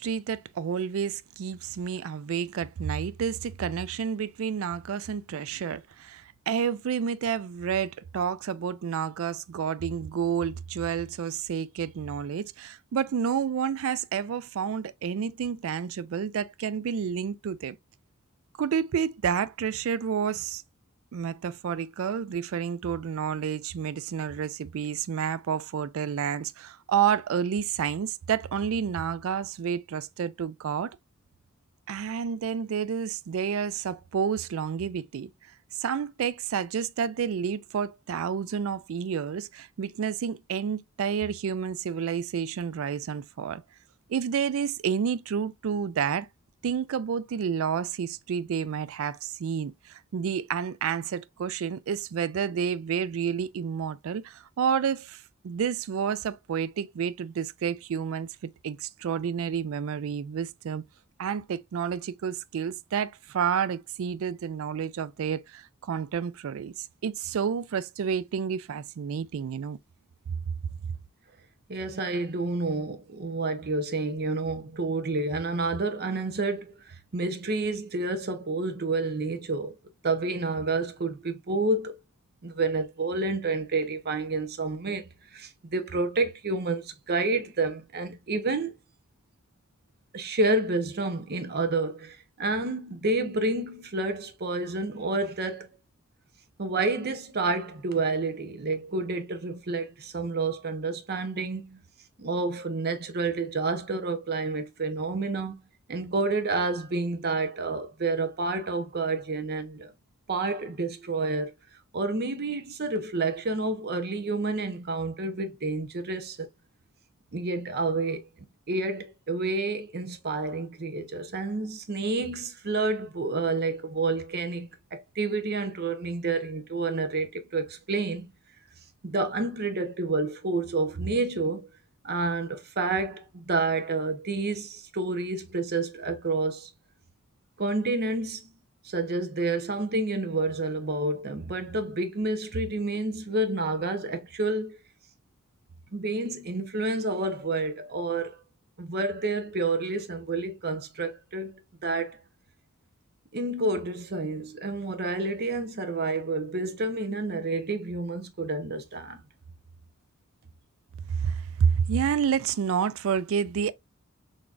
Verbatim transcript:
that always keeps me awake at night is the connection between Nagas and treasure. Every myth I've read talks about Nagas guarding gold, jewels, or sacred knowledge, but no one has ever found anything tangible that can be linked to them. Could it be that treasure was metaphorical, referring to knowledge, medicinal recipes, map of fertile lands, or early signs that only Nagas were trusted to guard? And then there is their supposed longevity. Some texts suggest that they lived for thousands of years, witnessing entire human civilization rise and fall. If there is any truth to that, think about the lost history they might have seen. The unanswered question is whether they were really immortal or if this was a poetic way to describe humans with extraordinary memory, wisdom, and technological skills that far exceeded the knowledge of their contemporaries. It's so frustratingly fascinating, you know. Yes, I do know what you're saying, you know, totally. And another unanswered mystery is their supposed dual nature. The way Nagas could be both benevolent and terrifying in some myth. They protect humans, guide them, and even share wisdom in other. And they bring floods, poison, or death. Why this stark duality? Like, could it reflect some lost understanding of natural disaster or climate phenomena, encoded as being that uh, we're a part of guardian and part destroyer? Or maybe it's a reflection of early human encounter with dangerous yet away yet way inspiring creatures, and snakes flood uh, like volcanic activity and turning there into a narrative to explain the unpredictable force of nature. And fact that uh, these stories persist across continents suggest there's something universal about them, but the big mystery remains where Naga's actual beings influence our world, or were they purely symbolic constructed that encoded science and morality and survival wisdom in a narrative humans could understand? Yeah, and let's not forget the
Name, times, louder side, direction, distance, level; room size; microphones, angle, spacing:
voice 1, 0.0-17.8 18.6-20.6 21.1-31.0 31.9-35.3 35.7-43.6 44.1-46.3 46.6-60.8 61.2-69.8 161.1-163.7, right 7 dB, 70° right, 0.4 m, -29 dB
voice 2, 71.7-79.7 80.0-82.0 82.4-88.7 90.1-95.7 96.6-101.8 102.2-105.6 105.9-109.9 110.3-111.5 111.9-116.5 117.3-118.2 118.7-128.3 129.0-131.7 132.0-136.7 137.6-138.4 138.8-144.8 145.9-148.4 148.8-152.2 153.3-159.2, right 3 dB, 50° right, 0.7 m, -29 dB
3.9 x 3.4 x 2.4 m
head